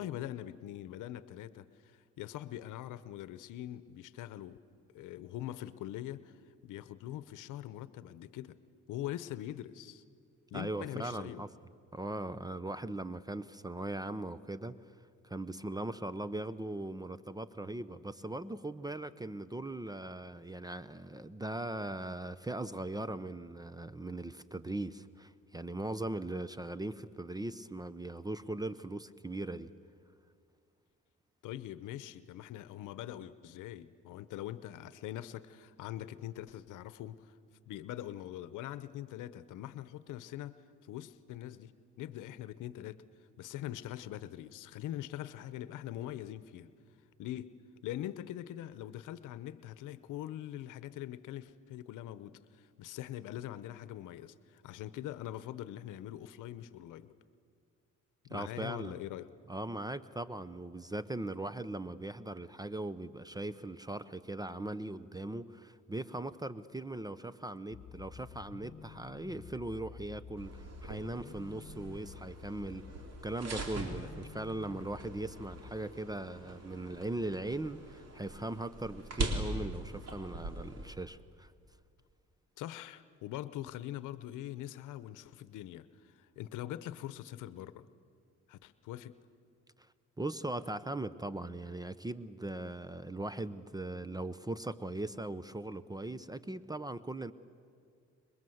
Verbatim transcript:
والله بدأنا باتنين، بدأنا بتلاتة. يا صاحبي أنا أعرف مدرسين بيشتغلوا آه، وهم في الكلية بياخد لهم في الشهر مرتب قد كده وهو لسه بيدرس. ليه ايوه أنا مش فعلا زيه؟ حصل. هو الواحد لما كان في ثانوية عامة وكده كان بسم الله ما شاء الله بياخدوا مرتبات رهيبة، بس برضو خد بالك ان دول آه، يعني ع- ده فئة صغيرة من آه، من اللي في التدريس. يعني معظم اللي شغالين في التدريس ما بياخدوش كل الفلوس الكبيرة دي. طيب ماشي، طب ما احنا هم بدأوا ازاي؟ ما هو انت لو انت هتلاقي نفسك عندك اتنين تلاتة تعرفهم بي- بدأوا الموضوع ده، وانا عندي اتنين تلاتة. طب ما احنا نحط نفسنا في وسط الناس دي، نبدأ احنا باتنين تلاتة، بس احنا ما نشتغلش بقى تدريس، خلينا نشتغل في حاجة نبقى احنا مميزين فيها. ليه؟ لأن انت كده كده لو دخلت على النت هتلاقي كل الحاجات اللي بنتكلم فيها دي كلها موجودة، بس احنا يبقى لازم عندنا حاجة مميزة. عشان كده انا بفضل اللي احنا نعمله اوفلاين مش اونلاين. اه معايا ولا فعلا. ايه رأيك؟ اه معاك طبعا، وبالذات ان الواحد لما بيحضر الحاجة وبيبقى شايف الشرح كده عملي قدامه بيفهم اكتر بكتير من لو شافها على النت. لو شافها على النت هيقفل ويروح ياكل، هينام في النص ويصحى يكمل الكلام ده كله. لكن فعلا لما الواحد يسمع الحاجة كده من العين للعين هيفهمها اكتر بكتير قوي من لو شافها من على الشاشة. صح. وبرضه خلينا برضه ايه نسعى ونشوف الدنيا. انت لو جات لك فرصة تسافر بره هتوافق؟ بص هو تعتمد طبعا، يعني اكيد آه، الواحد آه، لو فرصة كويسة وشغل كويس اكيد طبعا كل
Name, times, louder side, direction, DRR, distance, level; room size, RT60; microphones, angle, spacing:
voice 1, 0.0-4.6 4.9-6.4 6.6-8.6 8.9-10.0 10.5-11.4 31.4-37.3 37.7-43.0 43.4-46.7 47.2-47.6 47.8-57.1 58.2-59.3 82.6-87.8 88.5-89.2, left 13 dB, 90° left, 14 dB, 0.8 m, -43 dB
voice 2, 10.5-11.5 11.9-14.8 15.2-29.7 58.3-59.0 59.5-81.5 90.2-97.3, right 2 dB, 15° right, 15 dB, 0.7 m, -39 dB
sound 1, 67.7-75.7, left 7 dB, 45° left, 0.9 m, -51 dB
sound 2, 70.4-80.9, right 2 dB, 55° right, 4.0 m, -42 dB
27.0 x 22.5 x 7.9 m, 2.3 s
cardioid pair, 90°, 30 cm